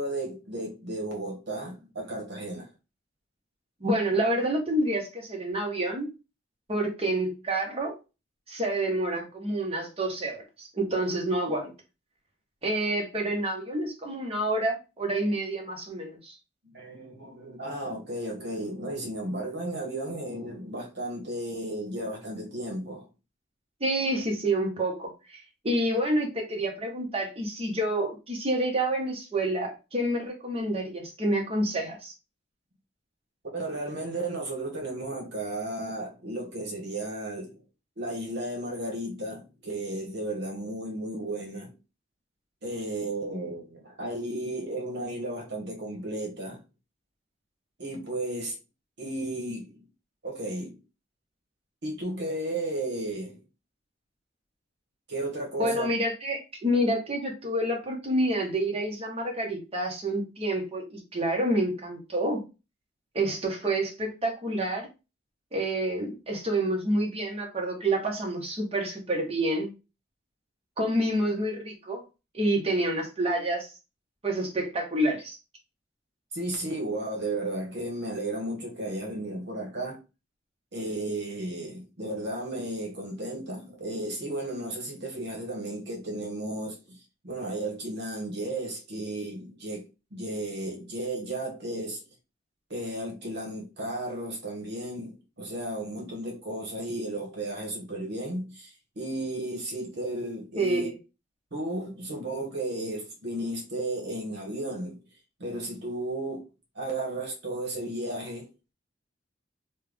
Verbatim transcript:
de, de, de Bogotá a Cartagena? Bueno, la verdad lo tendrías que hacer en avión porque en carro se demora como unas doce horas, entonces no aguanta. Eh, pero en avión es como una hora, hora y media más o menos. Ah, ok, ok. No, y sin embargo, en avión es bastante, lleva bastante tiempo. Sí, sí, sí, un poco. Y bueno, y te quería preguntar, ¿y si yo quisiera ir a Venezuela, qué me recomendarías? ¿Qué me aconsejas? Bueno, realmente nosotros tenemos acá lo que sería la isla de Margarita, que es de verdad muy, muy buena. Eh, Allí es una isla bastante completa. Y pues, y, ok, ¿y tú qué, qué otra Bueno, cosa? mira que, mira que yo tuve la oportunidad de ir a Isla Margarita hace un tiempo y claro, me encantó. Esto fue espectacular. Eh, estuvimos muy bien, me acuerdo que la pasamos súper, súper bien. Comimos muy rico y tenía unas playas pues espectaculares. Sí, sí, wow, de verdad que me alegra mucho que hayas venido por acá. Eh, de verdad me contenta. Eh, sí, bueno, no sé si te fijaste también que tenemos, bueno, ahí alquilan jet ski, ye- ye- ye- yates, eh, alquilan carros también, o sea, un montón de cosas y el hospedaje súper bien. Y si te, y Sí. tú supongo que viniste en avión, pero si tú agarras todo ese viaje,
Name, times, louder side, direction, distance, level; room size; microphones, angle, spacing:
voice 1, 0.0-2.7 16.7-23.1 33.5-37.6 38.0-41.7 42.6-46.6 47.8-48.6 49.0-49.8 50.2-50.7 51.8-53.4 55.1-55.9 76.3-80.0 80.7-87.0 87.2-92.0 92.7-100.9 101.5-105.0 105.4-106.5 106.7-108.5, right 1 dB, 60° right, 1.2 m, -34 dB
voice 2, 3.8-6.1 6.7-7.9 8.5-11.7 12.6-16.3 23.8-32.1 55.6-62.4 63.1-64.9 65.5-69.7 70.8-72.0 72.3-73.7 74.2-75.4 100.5-100.9, right 1 dB, 30° right, 1.1 m, -28 dB
3.3 x 2.3 x 3.4 m
head